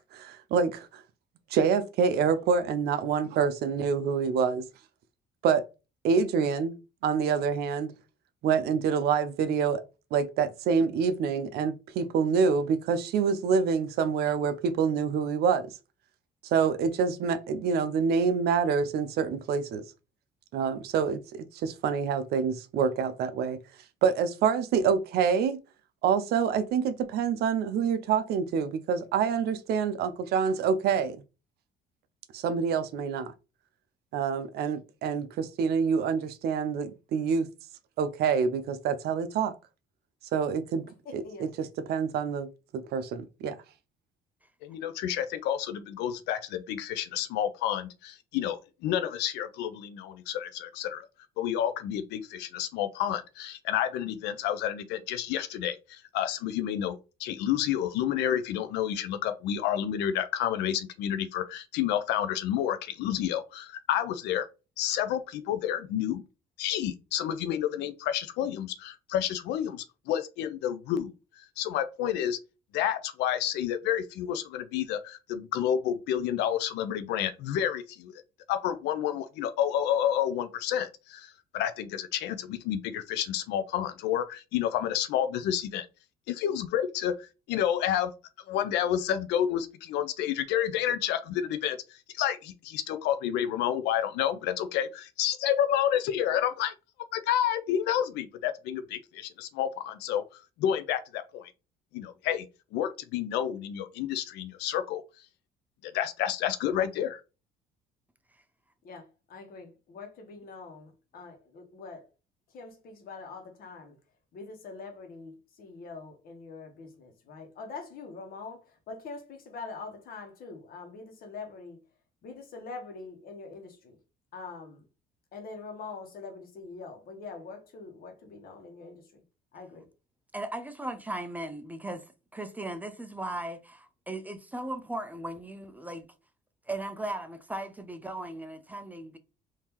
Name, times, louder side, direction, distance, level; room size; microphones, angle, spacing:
voice 1, 0.1-0.9 1.5-4.6 5.4-5.6 6.0-6.7 7.0-7.9 8.4-9.8 10.1-15.7 16.5-19.8 20.5-23.6 24.0-25.6 26.0-31.2 32.3-33.3 34.1-37.5 38.0-39.5 40.3-40.8 41.1-41.5 41.9-43.5, right 6 dB, 70° right, 0.5 m, -26 dB
voice 2, 41.0-41.5 108.8-112.1 112.5-114.0 114.3-121.8 122.2-124.0 124.3-124.8 125.3-129.2 129.5-129.9, left 4 dB, 60° left, 1.1 m, -44 dB
voice 3, 44.6-51.1 51.4-64.5 64.8-66.2 66.6-72.4 72.7-78.1 78.5-85.9 86.3-88.1 88.5-91.8 92.1-96.7 97.1-101.5 101.9-102.5 102.7-105.0 105.9-107.2, left 10 dB, 85° left, 0.5 m, -30 dB
voice 4, 130.3-132.1 132.3-136.1 136.7-139.2, right 1 dB, 10° right, 0.5 m, -37 dB
3.6 x 2.7 x 2.9 m
cardioid pair, 110°, 17 cm